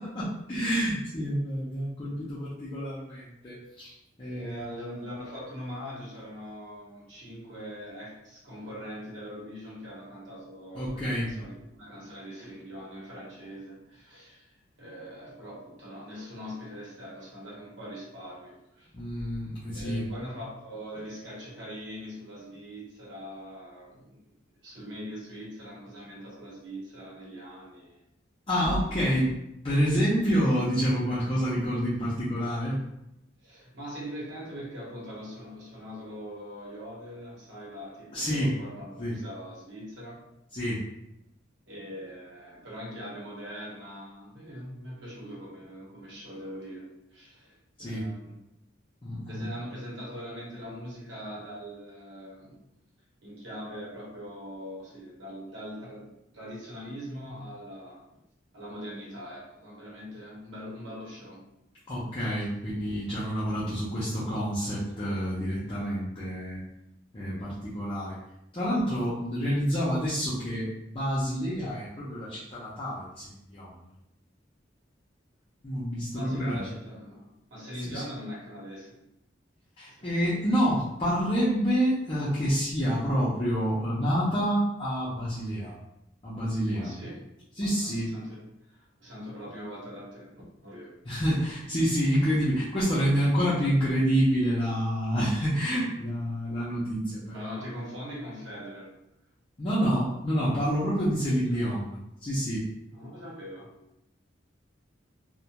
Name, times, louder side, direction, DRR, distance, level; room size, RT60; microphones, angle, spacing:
voice 1, 0.0-4.6 10.7-11.3 18.9-20.1 28.5-29.4 29.6-32.8 38.1-38.5 39.0-39.2 40.5-40.8 47.8-48.1 49.0-49.4 61.9-66.6 67.1-68.2 68.5-73.8 75.6-76.6 77.8-78.0 79.8-85.7 86.2-87.0 87.6-88.1 91.1-97.6 99.6-102.6, equal, 30° left, -9 dB, 0.5 m, -28 dB
voice 2, 4.2-18.9 19.7-24.2 24.6-28.0 28.7-29.2 33.4-40.2 41.7-48.4 49.2-52.6 53.2-58.1 58.5-61.4 61.9-62.5 76.1-79.0 79.9-80.4 86.7-87.3 87.6-91.0 97.3-98.9 101.1-101.7 102.9-103.7, equal, 80° right, -5 dB, 0.9 m, -42 dB
2.3 x 2.1 x 2.8 m, 0.84 s
head